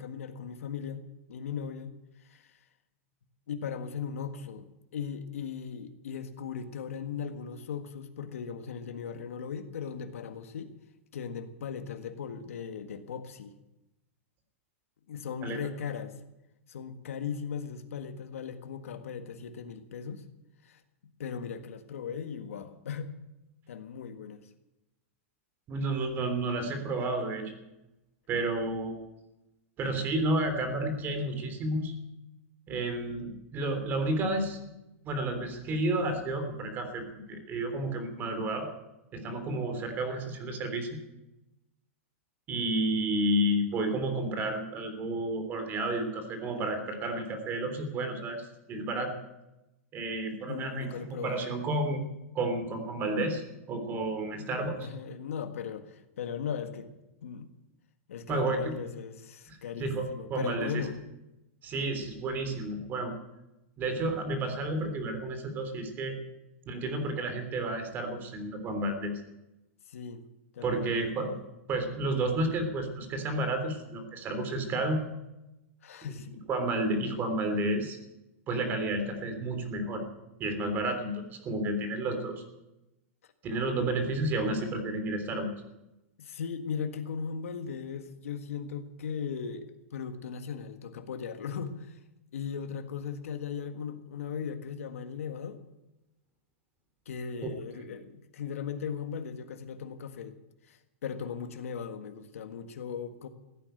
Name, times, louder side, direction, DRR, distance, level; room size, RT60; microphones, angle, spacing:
voice 1, 0.0-1.9 2.2-2.6 3.5-10.7 11.1-13.5 15.1-16.2 16.7-20.2 20.6-20.8 21.2-23.1 23.7-24.5 50.4-51.5 54.4-54.5 54.8-56.9 57.2-57.5 58.1-61.0 69.9-70.2 70.5-71.4 75.8-76.4 86.2-92.0 92.3-95.6 97.1-100.4 100.7-103.3, left 7 dB, 85° left, 7 dB, 1.7 m, -38 dB
voice 2, 25.7-27.6 28.3-29.0 29.8-31.9 32.7-34.6 35.0-38.7 39.1-41.0 42.5-49.1 49.9-52.0 52.3-54.8 58.3-58.7 59.5-60.8 61.6-63.1 63.8-66.1 66.6-69.2 70.6-71.4 71.7-75.0 76.5-78.0 78.5-80.0 80.4-82.4 83.4-85.5, right 1 dB, 25° right, 7 dB, 3.4 m, -31 dB
16.0 x 9.8 x 9.1 m, 0.95 s
hypercardioid pair, 145°, 7 cm